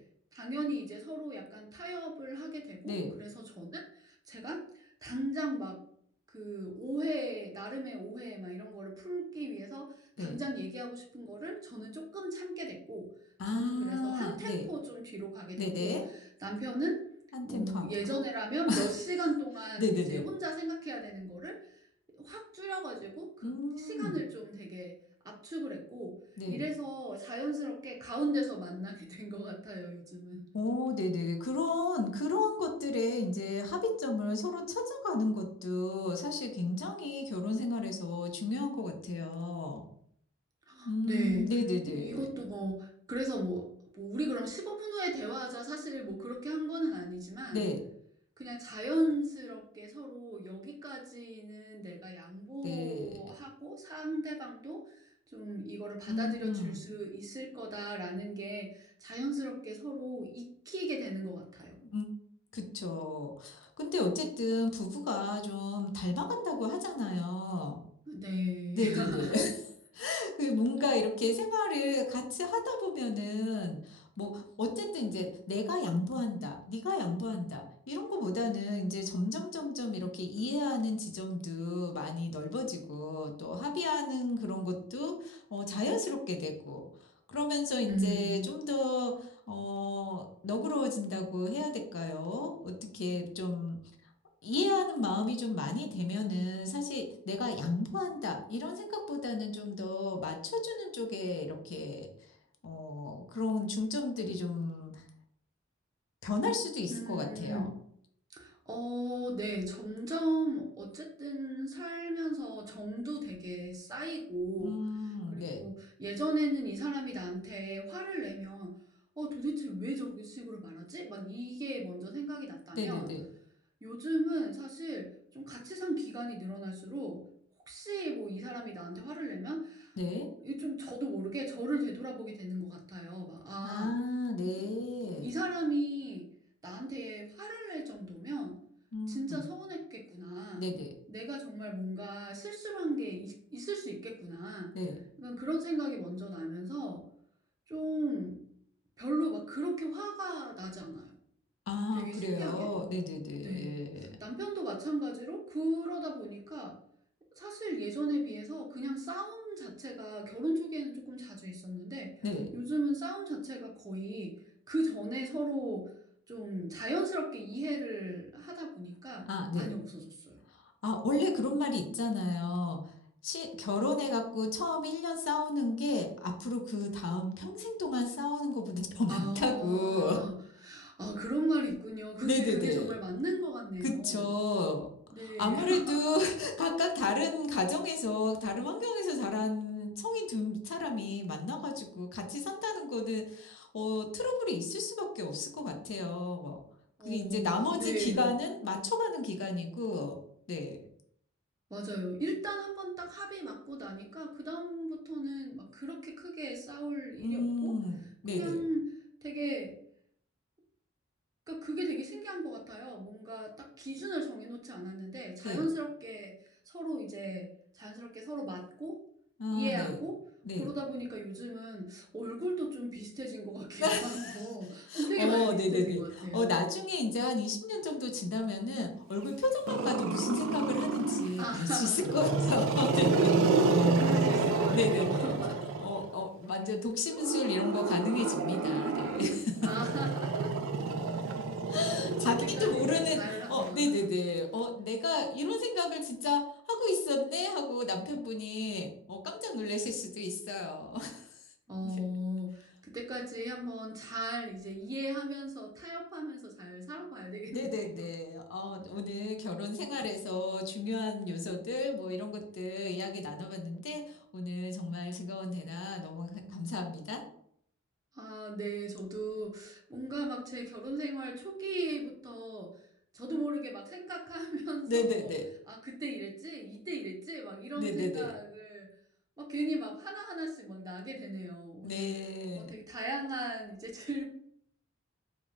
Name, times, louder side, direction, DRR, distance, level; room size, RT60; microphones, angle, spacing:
voice 1, 0.3-4.6 5.0-5.8 6.3-9.9 10.2-13.1 13.5-16.0 16.4-17.0 17.4-21.6 22.1-25.0 25.2-26.2 26.5-30.4 40.7-41.5 41.9-43.7 43.9-47.7 48.4-54.8 55.3-61.8 68.1-69.3 87.9-88.5 106.9-107.7 108.3-114.8 115.3-118.8 119.2-123.1 123.8-127.2 127.7-129.9 130.4-133.9 135.0-136.3 136.6-138.6 139.1-140.7 141.1-144.7 145.2-147.0 147.7-148.4 149.0-151.1 151.9-152.8 153.4-156.7 157.4-162.1 162.5-164.4 164.7-165.9 166.3-169.3 169.6-170.4 179.1-180.4 180.6-184.3 185.1-186.0 197.0-198.4 201.7-207.7 208.3-208.9 209.2-209.7 211.5-216.4 216.7-219.0 219.5-220.2 220.6-226.5 231.4-232.1 233.8-235.6 239.6-240.6 241.0-241.1 242.6-244.1 251.7-258.1 268.2-272.7 273.1-275.3 275.7-278.9 279.4-282.1 282.6-284.3, right 1 dB, 20° right, 0 dB, 0.4 m, -37 dB
voice 2, 13.4-14.7 15.6-16.0 17.3-18.2 18.7-18.9 19.8-20.2 23.4-24.2 26.4-26.7 30.5-39.9 40.8-42.2 47.5-47.8 52.6-53.2 56.1-56.8 61.8-62.1 62.5-67.8 68.8-69.5 69.9-86.9 87.3-93.8 94.4-102.1 102.6-105.0 106.2-107.7 114.6-115.6 122.7-123.3 130.0-130.3 133.6-135.3 138.9-139.4 140.6-140.9 144.7-145.0 151.7-154.2 162.2-162.5 169.3-169.8 170.8-172.8 173.2-180.3 182.2-182.9 183.8-184.9 185.2-196.6 197.0-200.2 200.5-200.9 207.2-208.6 215.4-215.6 219.4-220.0 220.4-220.7 223.8-224.5 224.9-226.0 226.3-233.3 234.7-235.3 235.8-239.7 241.7-251.2 251.8-251.9 257.5-267.2 274.9-275.5 277.8-278.3 281.8-282.8, left 3 dB, 80° left, 5 dB, 0.5 m, -33 dB
Growling, 229.7-231.4 232.0-236.1 237.1-243.6, right 3 dB, 85° right, 0.3 m, -30 dB
3.1 x 2.0 x 2.4 m, 0.65 s
head